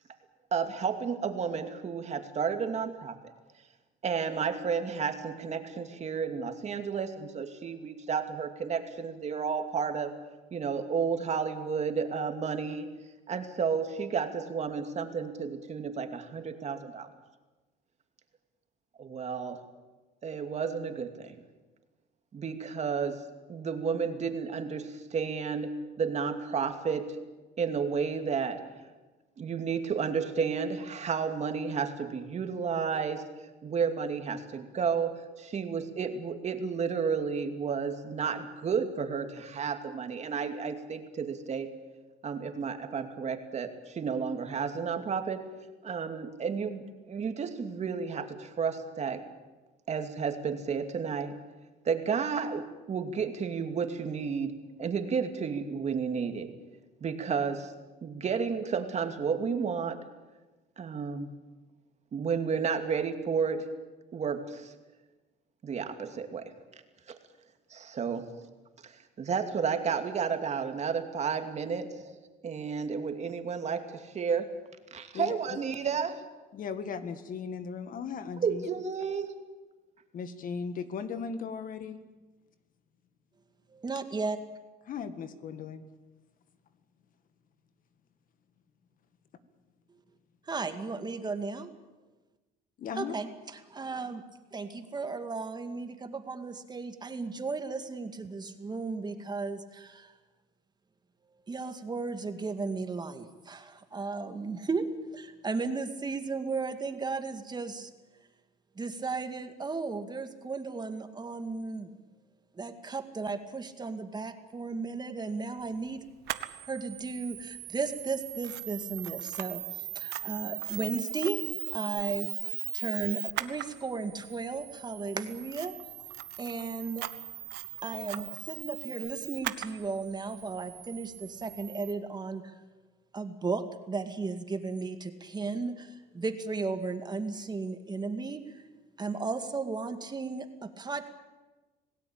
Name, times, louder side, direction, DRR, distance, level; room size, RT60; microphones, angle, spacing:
voice 1, 0.5-3.2 4.0-10.1 10.5-12.9 13.3-17.1 19.0-19.6 20.2-21.4 22.3-23.2 23.5-27.2 27.6-28.6 29.4-33.2 33.6-41.7 42.2-45.4 45.8-49.2 49.9-51.4 51.8-56.5 57.0-57.7 58.0-60.0 60.8-61.3 62.1-63.7 64.1-64.7 65.6-66.5 67.1-67.2 67.7-68.3 68.8-68.9 69.2-72.1 72.4-74.5 74.9-76.2 78.4-79.3, right 6 dB, 40° right, 7 dB, 2.6 m, -32 dB
voice 2, 75.1-75.6 76.5-78.7 80.1-82.0 84.9-85.8 92.8-93.2, left 6 dB, 55° left, 11 dB, 1.8 m, -37 dB
voice 3, 83.7-84.4 90.5-91.7 93.0-93.3 93.7-94.2 94.5-100.1 101.5-104.9 105.1-107.9 108.8-112.0 112.5-116.0 116.6-121.4 121.7-122.3 122.7-125.7 126.4-127.1 127.8-132.6 133.1-138.6 139.0-141.1, right 4 dB, 25° right, 8 dB, 2.2 m, -35 dB
Camera, 116.3-131.9, right 16 dB, 80° right, 1.1 m, -39 dB
27.5 x 17.5 x 8.8 m, 1.2 s
cardioid pair, 110°, 17 cm